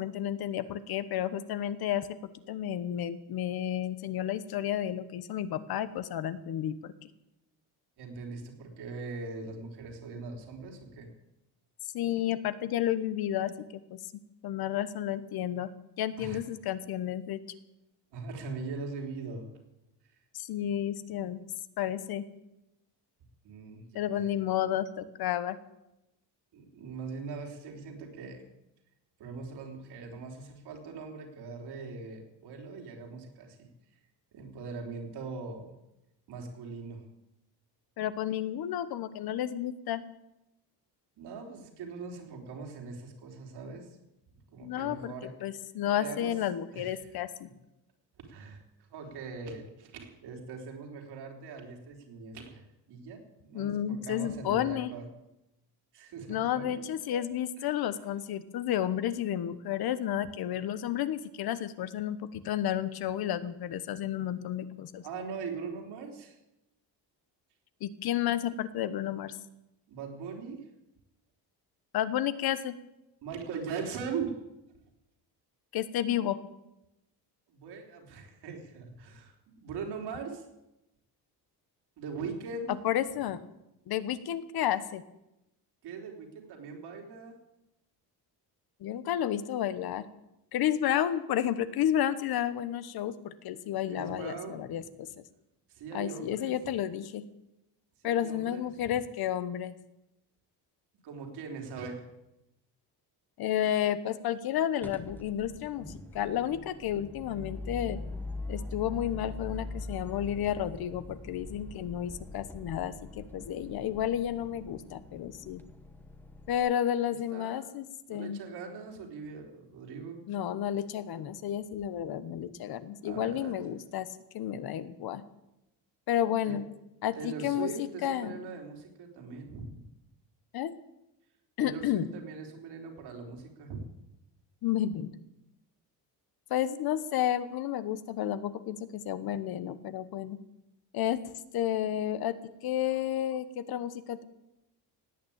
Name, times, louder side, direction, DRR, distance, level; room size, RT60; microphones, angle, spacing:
voice 1, 0.0-2.2 2.5-7.1 11.9-13.5 13.9-14.0 14.4-15.7 16.0-17.4 20.3-21.4 21.8-22.3 23.9-25.6 38.0-40.0 44.6-45.1 45.4-47.5 53.5-54.9 56.3-65.1 67.8-69.3 71.9-72.8 75.7-76.4 82.8-83.4 83.9-85.0 88.8-90.1 90.5-95.1 95.9-97.2 98.0-99.7 103.4-108.0 108.5-115.6 116.5-117.8 118.1-118.4 120.3-124.1 124.3-125.2 126.1-126.6 127.0-128.4 130.5-130.7 131.6-132.1 134.6-135.1 136.5-140.4 140.9-141.2 141.5-142.4 142.6-144.2, left 11 dB, 60° left, 14 dB, 1.1 m, -31 dB
voice 2, 8.0-11.1 16.2-16.4 18.1-19.5 23.4-24.2 26.5-28.4 29.2-34.0 34.3-35.7 36.3-37.0 41.2-44.0 44.5-45.3 46.0-46.4 46.7-47.1 48.2-55.1 55.9-56.8 57.1-57.2 57.6-57.7 65.0-66.4 69.9-70.7 73.2-74.3 77.5-80.5 82.0-82.7 85.8-87.4 93.9-94.7 95.7-96.6 98.0-98.9 101.0-102.1 117.1-117.7 118.1-120.2 123.0-123.6 126.4-126.6 127.2-129.9 131.6-133.8, right 5 dB, 70° right, 2 dB, 3.7 m, -41 dB
sound 1, 104.8-116.6, left 2 dB, 5° left, 1.0 m, -43 dB
17.5 x 9.2 x 8.7 m, 0.92 s
cardioid pair, 155°, 41 cm